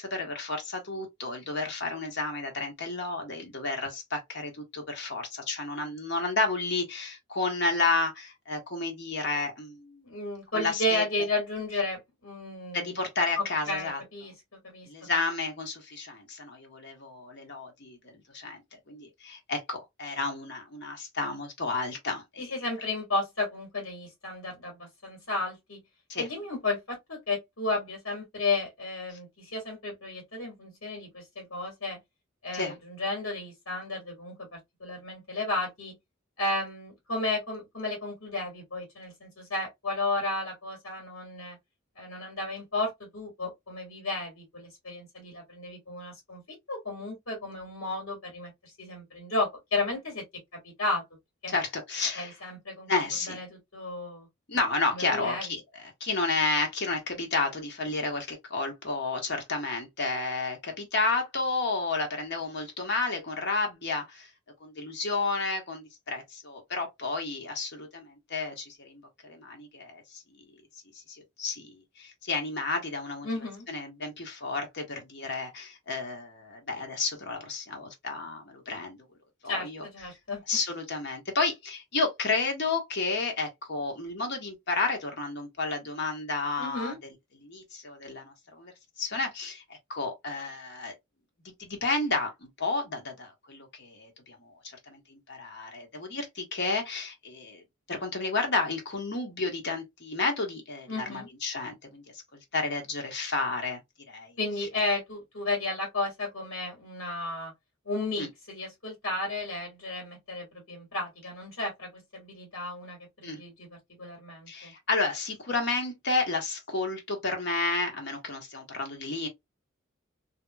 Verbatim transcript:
sapere per forza tutto, il dover fare un esame da trenta e lode, il dover spaccare tutto per forza, cioè non an non andavo lì con la ehm, come dire, mhmm, Mh, con con la l'idea di sete raggiungere da di mhmm, portare a casa, okay, esatto, capisco, capisco. l'esame con sufficienza, no, io volevo le lodi del docente, quindi ecco, era una un'asta molto alta, Ti sei e sempre imposta comunque degli standard abbastanza alti. E sì. dimmi un po' il fatto che tu abbia sempre ehm, ti sia sempre proiettata in funzione di queste cose, ehm, Sì. raggiungendo degli standard comunque particolarmente elevati, ehm, come com come le concludevi poi? Cioè nel senso, se qualora la cosa non ehm, non andava in porto, tu co come vivevi quell'esperienza lì? La prendevi come una sconfitta o comunque come un modo per rimettersi sempre in gioco? Chiaramente se ti è capitato, perché Certo. hai sempre Eh concluso sì. bene tutto No, no, come chiaro, volevi. chi ehm, chi non è a chi non è capitato di fallire qualche colpo, certamente. È capitato, la prendevo molto male, con rabbia, uhm, con delusione, con disprezzo, però poi assolutamente ci si rimbocca le maniche e si si si si si si è animati da una Mh-mh. motivazione ben più forte per dire, ehm: "Beh, adesso però la prossima volta me lo prendo quello che Certo, voglio." certo. Assolutamente. Poi io credo che, ecco, il modo di imparare, tornando un po' alla domanda Mh-mh. del dell'inizio della nostra conversazione, ecco, ehm, di di dipenda un po' da da da quello che dobbiamo certamente imparare. Devo dirti che, ehm, per quanto mi riguarda, il connubio di tanti metodi è l'arma Mh-mh. vincente, quindi ascoltare, leggere e fare, direi. Quindi, ehm, tu tu vedi alla cosa come una un Mh, mix di ascoltare, leggere e mettere proprio in pratica. Non c'è fra queste abilità una che mh. prediligi particolarmente? Allora, sicuramente l'ascolto per me, a meno che non stiamo parlando di li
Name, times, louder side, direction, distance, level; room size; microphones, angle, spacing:
voice 1, 0.0-10.1 10.5-11.0 12.7-14.0 14.9-22.5 26.1-26.3 32.5-32.7 51.5-52.3 52.9-53.4 54.5-64.3 64.6-70.2 70.9-73.3 73.7-79.0 79.4-79.8 80.5-86.9 87.4-88.7 89.0-90.9 91.4-97.6 97.9-102.2 102.5-103.8 104.1-104.4 108.2-108.3 113.2-113.4 114.5-119.3, left 3 dB, 55° left, 1.1 m, -31 dB
voice 2, 10.0-12.9 13.4-14.9 22.4-25.8 26.2-32.0 32.4-36.0 36.4-41.6 42.0-48.5 48.8-50.2 50.8-51.0 51.4-51.5 52.2-52.9 53.3-54.3 54.9-55.5 73.2-73.7 79.4-80.4 86.6-87.0 100.9-101.3 104.4-107.5 107.9-114.7, left 2 dB, 90° left, 2.0 m, -33 dB
3.4 x 2.9 x 2.2 m
head